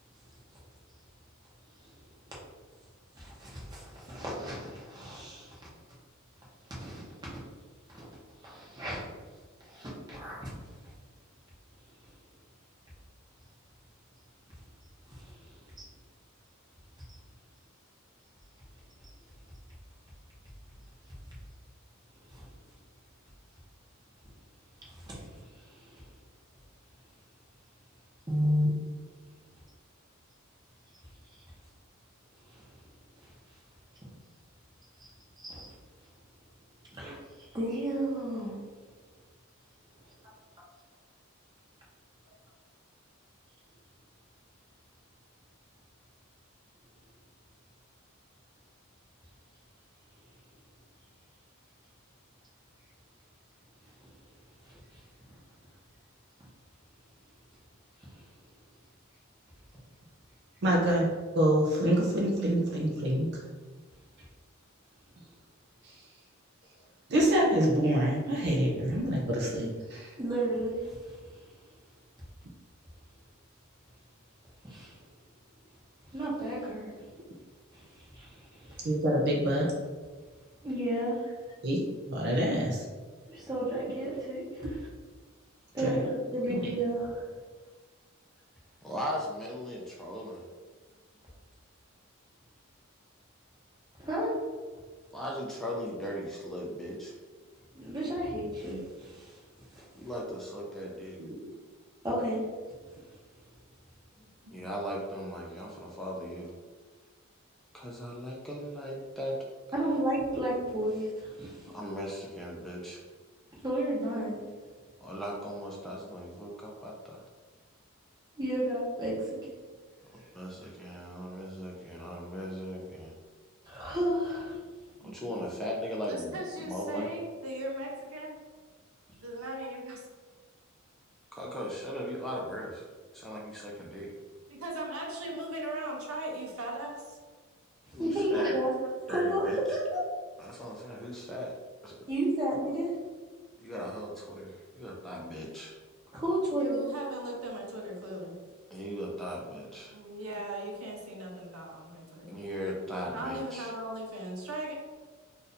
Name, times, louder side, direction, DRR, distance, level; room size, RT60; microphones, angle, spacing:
voice 1, 3.1-5.5 6.7-7.0 8.4-9.1 9.6-10.5 15.1-15.2 22.3-22.4 25.0-25.2 28.3-28.7 32.5-32.6 35.4-35.7 37.0-37.2 37.5-38.6 54.6-54.8 60.9-61.0 70.2-70.9 74.6-75.0 76.1-76.9 77.7-77.9 78.1-78.9 80.6-81.3 83.3-84.9 85.7-86.1 86.3-87.2 94.0-94.3 97.7-99.3 99.7-99.8 102.0-102.4 109.7-111.7 113.6-114.3 118.4-119.6 123.7-124.6 138.0-138.7 139.1-140.0 142.1-142.9 146.1-146.8, right 1 dB, 20° right, -5 dB, 0.9 m, -32 dB
voice 2, 60.6-61.0 61.3-63.3 67.1-70.1 78.8-79.7 81.6-81.8 82.1-82.8 85.8-86.0 86.5-86.6 101.2-101.3, right 1 dB, 50° right, -2 dB, 0.5 m, -26 dB
voice 3, 88.8-90.5 95.1-97.1 99.9-101.2 104.2-106.5 107.7-109.4 111.7-113.0 115.0-117.2 120.3-123.2 125.0-127.1 131.3-132.9 133.1-134.1 137.9-138.6 139.1-139.8 140.4-141.5 141.8-142.0 143.6-145.8 148.7-150.0 152.2-153.7, equal, ahead, -4 dB, 0.4 m, -38 dB
voice 4, 126.1-128.4 129.2-130.0 134.5-137.2 146.5-148.4 149.9-152.3 153.1-154.8, right 1 dB, 80° right, 0 dB, 0.8 m, -38 dB
2.6 x 2.6 x 4.1 m, 1.4 s
head